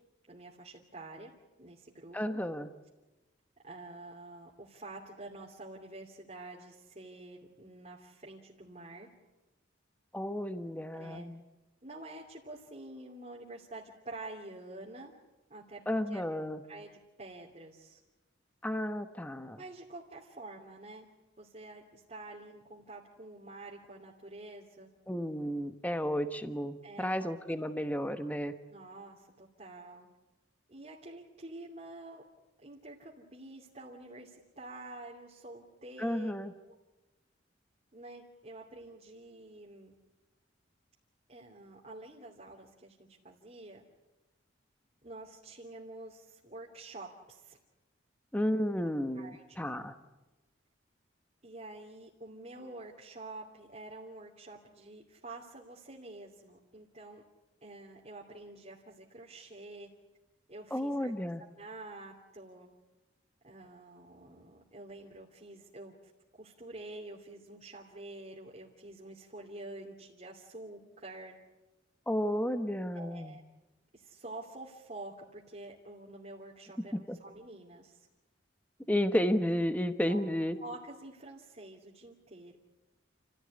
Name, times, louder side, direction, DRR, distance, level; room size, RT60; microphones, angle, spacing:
voice 1, 0.3-1.3 1.6-2.4 3.6-9.1 10.9-11.3 11.8-15.1 15.5-16.3 16.7-18.0 19.6-21.1 21.4-24.9 26.8-27.3 27.6-27.8 28.7-30.1 30.7-32.2 32.6-36.3 36.7-36.8 37.9-39.9 41.3-43.8 45.0-47.6 49.1-49.6 51.4-57.2 57.6-59.9 60.5-61.1 61.6-62.7 63.4-71.3 72.9-73.4 73.9-78.1 80.1-80.2 80.6-82.6, right 2 dB, 35° right, -3 dB, 2.9 m, -48 dB
voice 2, 2.1-2.7 10.1-11.4 15.9-16.6 18.6-19.6 25.1-28.5 36.0-36.5 48.3-49.9 60.7-61.4 72.1-73.4 76.9-77.2 78.9-80.6, equal, 10° left, 8 dB, 1.1 m, -32 dB
29.5 x 16.0 x 9.9 m, 1.1 s
head